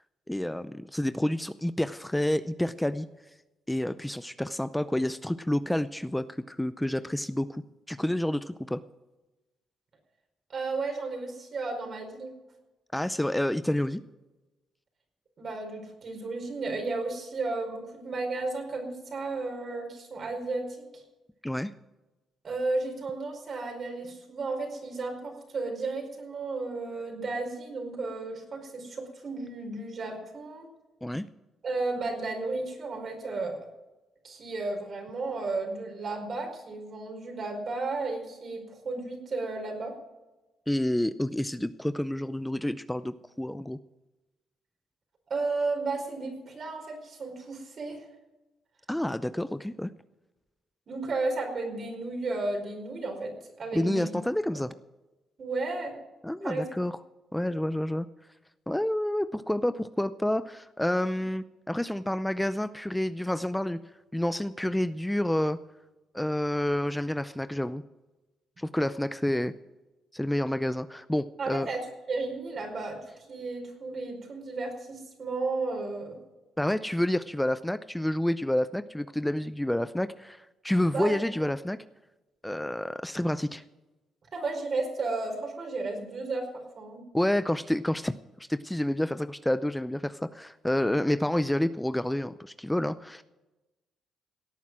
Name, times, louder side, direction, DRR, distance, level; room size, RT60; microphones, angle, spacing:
voice 1, 0.3-3.1 3.7-7.6 7.9-8.8 12.9-14.0 21.4-21.7 31.0-31.3 40.7-43.8 48.9-49.9 53.7-54.7 56.2-57.0 57.3-58.1 58.7-63.8 64.1-65.6 66.1-67.8 68.6-69.5 70.1-71.7 76.6-81.8 82.4-83.6 87.1-88.1 88.4-93.2, left 1 dB, 5° left, 13 dB, 0.5 m, -29 dB
voice 2, 10.5-12.3 15.4-21.0 22.4-30.7 31.6-33.7 34.2-39.9 45.3-48.0 50.9-54.2 54.5-54.6 55.4-55.9 56.4-56.7 71.4-71.8 72.1-73.0 73.3-76.2 80.9-81.5 84.3-87.0, right 3 dB, 50° right, 3 dB, 4.9 m, -33 dB
17.5 x 9.2 x 6.2 m, 1.1 s
cardioid pair, 90°, 0 cm